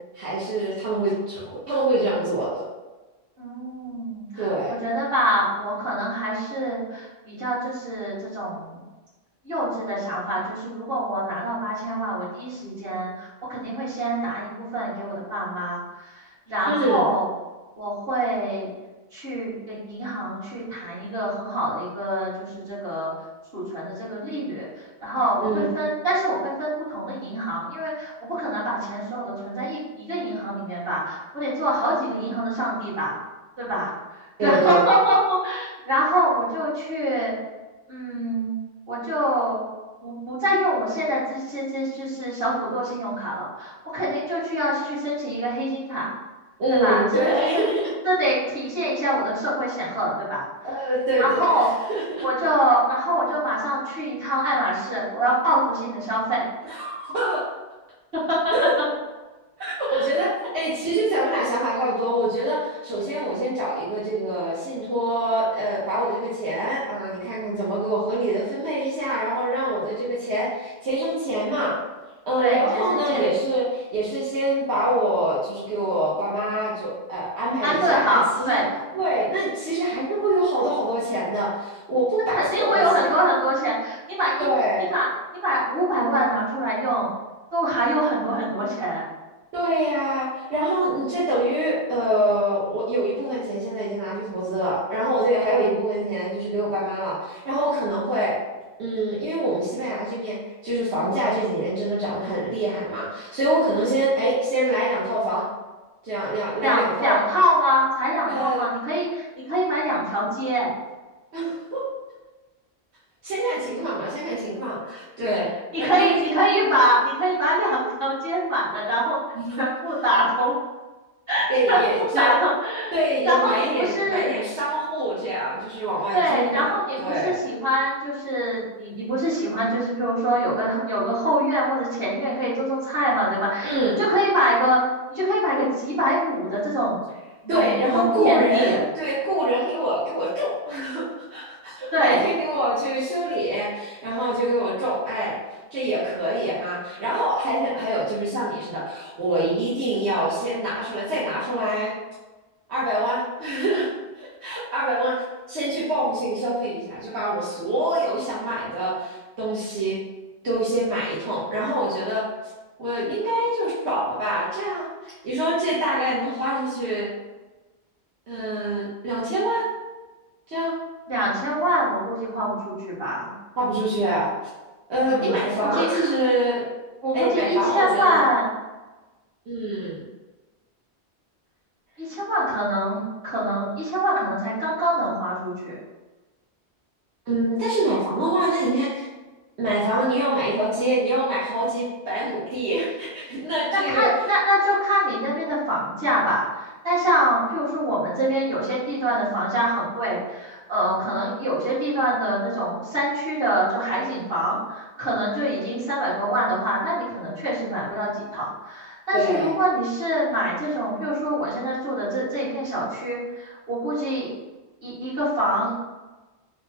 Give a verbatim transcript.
还是他们会他们会这样做的。嗯，我对，觉得吧，我可能还是比较就是这种幼稚的想法，就是如果我拿到八千万，我第一时间我肯定会先拿一部分给我的爸妈，然嗯后我会去跟银行去谈一个很好的一个就是这个储存的这个利率，然后我会嗯分，但是我会分不同的银行，因为我不可能把钱所有的存在一一个银行里面吧，我得做好几个银行的上帝吧，对吧？然后，对对，然后我就去，嗯，我就不不再用我现在这些这就是小土豆信用卡了，我肯定就需要去申请一个黑金卡，对吧？嗯这这是对，这得体现一下我的社会显赫，对吧？呃对对，然后我就，然后我就马上去一趟爱马仕，我要报复性的消费。我觉得，哎，其实咱们俩想法差不多。我觉得，首先我先找一个这个信托，呃，把我这个钱，啊、你看看怎么给我合理的分配一下，然后让我的这个钱钱生钱嘛。嗯，对，然后呢，钱生钱，也是也是先把我就是给我爸妈就呃安排安顿一下。那好，对，其实对，那其实还是会有好多好多钱的。我不打肯定会有很多很多钱。你把一，你对，把你把五百万拿出来用，都还有很多很多钱。对呀，然后你这等于呃，我有一部分钱现在已经拿去投资了，然后我这里还有一部分钱就是给我爸妈了，然后我可能会，嗯，因为我们西班牙这边就是房价这几年真的涨得很厉害嘛，所以我可能先哎先来两套房，这样两来两两两套，套吗？才两套吗？你呃，可以，你可以买两条街。先看情况嘛，先看情况，对，反正你可以，你可以把，你可以把两条街买了，然后全部打通，全部也也打通，就对，就然后你不买一点买一是，点商户，这样就是往外对，租嘛，然后你不是对。喜欢，就是你你不是喜欢，就是比如说有个有个后院或者前院可以种种菜嘛，对吧？你就嗯，可以买个，你就可以买个几百亩的这种对，然后农农雇田地，人，对，雇人给我给我种，每对，天给我去修理，然后就给我种，哎，这也可以哈。然后还得还有就是像你似的，我一定要先拿出来，再拿出来二百万，二百万，先去报复性消费一下，就把我所有想买的东西都先买一通。然后我觉得我应该就爽了吧，这样你说这大概能花出去，嗯，两千万，这样。两千万我估计花不出去吧。花不出去啊。呃，你买房其我估计实，哎，我估计买房我一千觉得，万，嗯，一千万可能可能一千万可能才刚刚能花出去。嗯，但是买房的话，那你看，买房你要买一条街，你要买好几百亩地，那那这个，看那那就看你那边的房价吧。但像譬如说我们这边有些地段的房价很贵，呃，可能有些地段的那种山区的就海景房，可能就已经三百多万的话，那你可能确实买不了几套。但是如果对，你是买这种，譬如说我现在住的这这一片小区，我估计一一个房。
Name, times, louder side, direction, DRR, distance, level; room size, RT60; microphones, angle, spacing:
voice 1, 0.1-2.6 4.4-4.7 16.6-17.1 25.4-25.8 34.4-34.9 46.6-47.9 50.6-51.5 51.9-52.2 56.6-57.4 58.5-58.7 59.6-71.7 72.3-78.6 78.9-83.1 84.4-84.9 89.5-98.4 98.8-100.4 100.6-105.5 106.0-107.2 108.3-108.7 111.3-111.8 113.2-115.5 115.7-116.3 119.4-119.6 121.5-122.3 122.9-127.4 133.6-133.9 137.5-145.4 145.7-151.9 152.7-153.9 154.2-155.2 155.5-160.0 160.4-162.2 162.8-167.1 168.3-169.7 170.5-170.7 173.6-174.3 174.9-176.6 177.1-178.2 179.5-180.0 187.3-189.1 189.6-194.1 209.1-209.5, right 1 dB, 80° right, -9 dB, 1.0 m, -25 dB
voice 2, 3.4-8.8 9.4-16.1 16.5-17.3 17.8-18.7 19.1-23.1 23.5-33.2 33.6-37.3 37.9-38.6 38.9-39.6 40.0-46.1 46.7-47.2 47.5-47.6 48.0-50.5 51.2-51.7 52.2-56.4 58.1-58.5 59.9-60.3 72.4-73.3 77.6-78.6 82.3-84.5 84.9-85.1 85.4-87.1 87.5-89.0 95.6-95.7 103.7-103.9 106.6-110.7 115.7-119.2 119.6-120.5 121.3-124.3 126.1-134.8 135.1-137.0 137.4-138.8 141.9-142.2 171.1-173.3 175.0-176.1 177.0-178.5 182.0-185.8 193.7-214.3 214.8-215.7, right 1 dB, 60° right, -10 dB, 1.7 m, -24 dB
3.6 x 2.0 x 2.7 m, 1.2 s
omnidirectional pair, 1.1 m